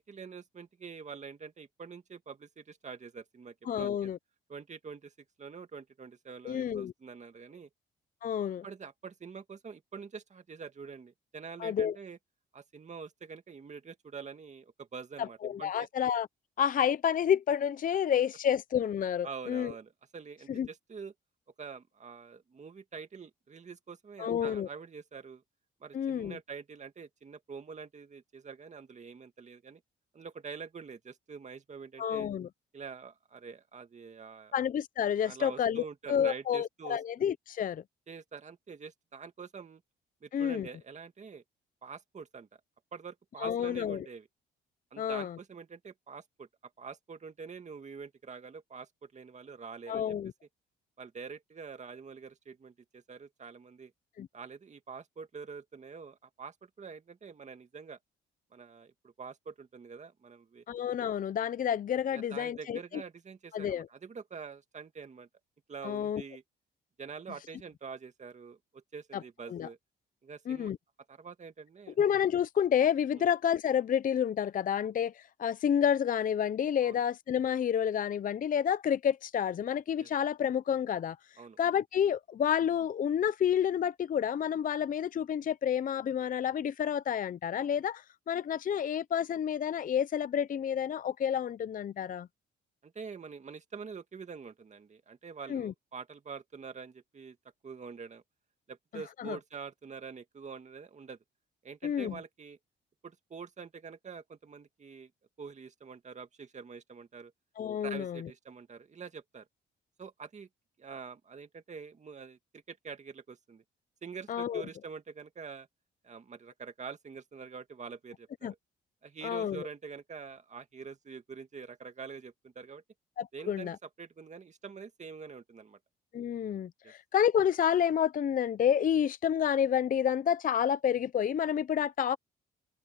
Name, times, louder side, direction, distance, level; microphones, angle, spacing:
voice 1, 0.0-4.1 4.5-5.1 5.4-7.7 8.6-12.2 12.5-15.9 19.2-21.1 21.6-25.4 25.8-29.8 30.1-32.3 32.7-34.5 35.2-37.0 38.1-39.8 40.2-41.4 41.8-42.5 42.9-44.3 44.9-46.5 46.8-50.2 51.0-53.9 54.3-58.0 58.5-60.6 62.1-65.3 65.7-66.4 67.0-69.8 70.2-70.7 71.1-72.0 73.1-73.3 76.8-77.0 80.0-80.1 81.4-81.6 92.8-97.4 97.6-98.2 98.7-101.2 101.6-102.6 103.0-105.1 105.4-107.3 107.8-109.5 110.0-110.5 110.8-113.6 114.0-115.7 116.0-118.6 119.0-122.8 123.3-125.8 126.8-126.9, right 5 dB, 35° right, 2.1 m, -46 dB
voice 2, 3.7-4.2 6.5-6.9 8.2-8.6 11.6-11.9 15.4-16.3 16.6-19.7 20.5-20.7 24.2-24.7 25.9-26.4 32.0-32.5 34.5-37.8 40.3-40.7 43.4-44.0 45.0-45.4 49.9-50.3 54.2-54.3 60.7-62.8 63.5-63.9 65.8-66.2 69.1-69.2 69.5-69.7 70.5-70.8 72.0-81.2 81.6-92.3 95.5-95.7 99.2-99.4 101.8-102.1 107.6-108.2 114.3-114.6 118.4-118.5 119.2-119.7 123.2-123.8 126.1-132.2, left 8 dB, 45° left, 0.5 m, -29 dB
cardioid pair, 90°, 20 cm